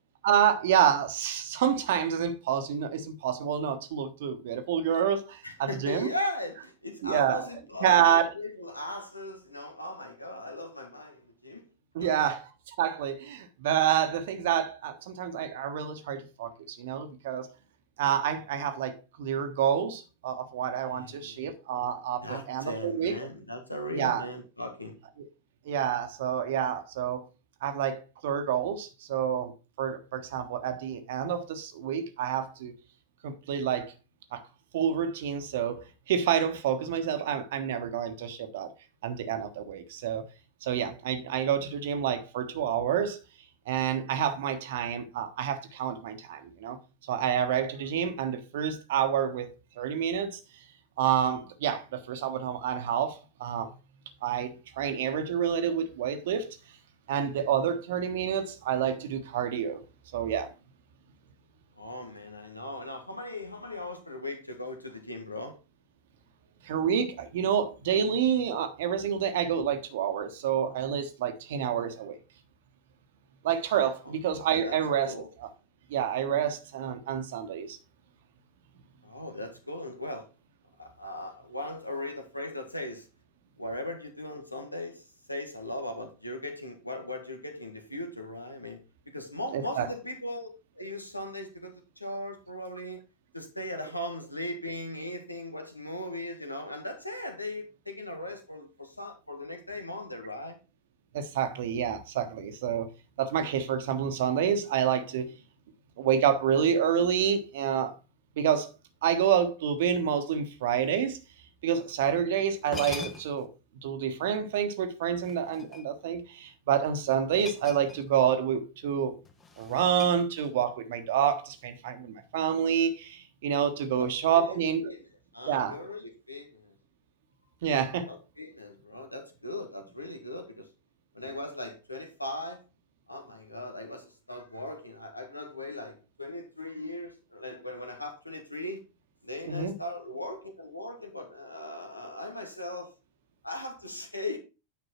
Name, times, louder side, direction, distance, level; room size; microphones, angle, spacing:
voice 1, 0.2-6.1 7.0-7.4 7.8-8.3 11.9-17.5 18.0-23.2 23.9-24.2 25.6-27.3 27.6-29.5 29.8-32.7 33.2-33.9 34.3-34.4 34.7-38.7 39.0-40.3 40.6-43.2 43.7-46.8 47.0-50.4 51.0-53.7 54.2-56.5 57.1-59.8 60.1-60.5 66.6-72.2 73.4-75.5 75.9-77.8 89.5-89.9 101.1-102.9 103.2-105.3 106.0-107.9 108.4-108.7 109.0-111.2 111.6-113.5 113.8-119.2 119.6-124.8 125.5-125.8 127.6-128.1 139.5-139.7, right 8 dB, 55° right, 1.3 m, -28 dB
voice 2, 5.4-11.7 12.0-12.1 20.9-21.5 22.2-24.9 61.8-65.6 74.0-74.2 74.6-74.8 75.0-75.3 79.0-80.3 80.8-83.1 83.6-88.8 89.0-90.5 90.7-93.0 93.3-100.6 124.3-125.0 125.3-126.7 128.0-130.7 131.1-132.6 133.1-138.8 139.2-142.9 143.4-144.4, left 1 dB, 85° left, 1.7 m, -38 dB
sound 1, 112.2-112.3 112.6-113.5 115.2-116.1 117.3-118.3 118.5-118.8 119.2-120.7, left 4 dB, 20° left, 1.4 m, -43 dB
9.5 x 5.3 x 4.4 m
figure-of-eight pair, 90°, 0 cm